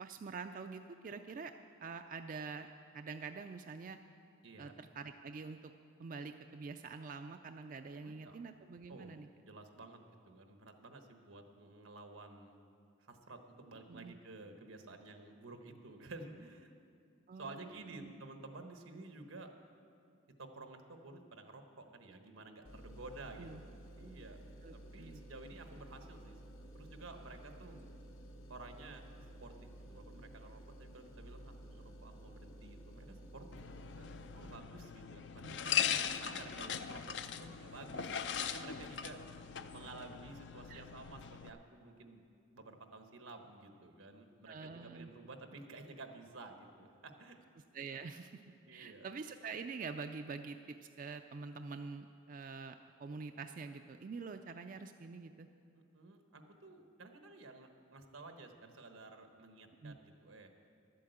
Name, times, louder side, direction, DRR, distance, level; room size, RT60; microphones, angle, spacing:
voice 1, 0.0-1.5 1.8-2.7 2.9-4.0 4.6-5.7 6.0-9.3 13.9-14.2 17.3-18.1 23.4-23.6 24.6-25.2 35.4-36.0 40.7-40.8 44.5-45.1 47.7-48.4 48.7-55.5 59.8-60.0, right 4 dB, 40° right, 7 dB, 0.3 m, -46 dB
voice 2, 4.4-4.7 8.0-8.4 8.9-9.1 9.5-10.0 10.2-12.6 13.0-16.7 17.4-19.5 20.4-23.5 24.0-24.4 24.7-26.4 26.7-27.9 28.5-29.1 29.4-33.5 34.0-39.2 39.7-42.2 42.5-47.4 48.6-49.1 55.7-60.5, right 3 dB, 90° right, 6 dB, 1.2 m, -52 dB
sound 1, 22.7-34.6, right 1 dB, 80° left, 1.1 m, -53 dB
ice machine, 33.5-41.5, left 8 dB, 60° left, 0.5 m, -40 dB
11.5 x 8.5 x 7.9 m, 2.4 s
head